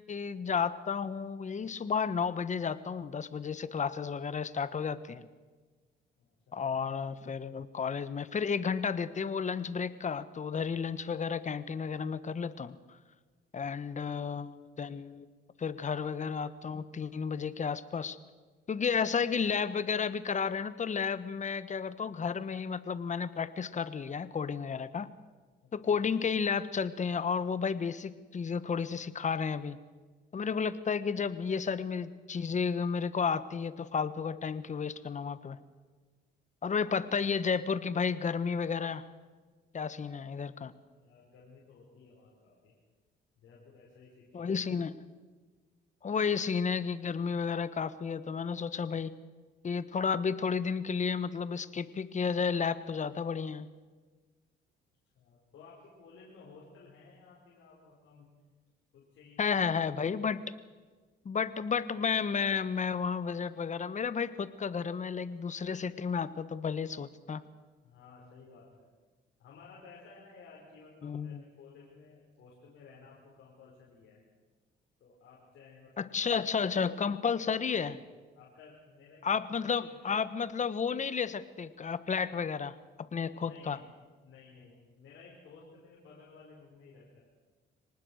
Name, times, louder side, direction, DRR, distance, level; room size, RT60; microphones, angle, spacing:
voice 1, 0.1-5.3 6.5-12.7 13.5-15.3 15.6-18.2 18.7-25.1 25.7-29.8 30.3-35.6 36.6-39.1 39.7-40.7 44.3-45.0 46.0-49.1 49.6-53.7 59.4-60.4 61.2-67.4 71.0-71.4 76.0-78.0 79.2-83.8, left 6 dB, 40° left, 14 dB, 1.2 m, -32 dB
voice 2, 6.2-6.7 25.6-26.0 36.9-37.0 40.6-42.7 43.3-44.6 55.1-58.3 58.9-59.6 67.8-68.9 69.4-74.2 75.0-76.5 78.3-80.0 83.3-83.9 84.2-87.2, left 4 dB, 75° left, -4 dB, 5.4 m, -56 dB
24.0 x 19.0 x 6.5 m, 1.4 s
cardioid pair, 90°, 20 cm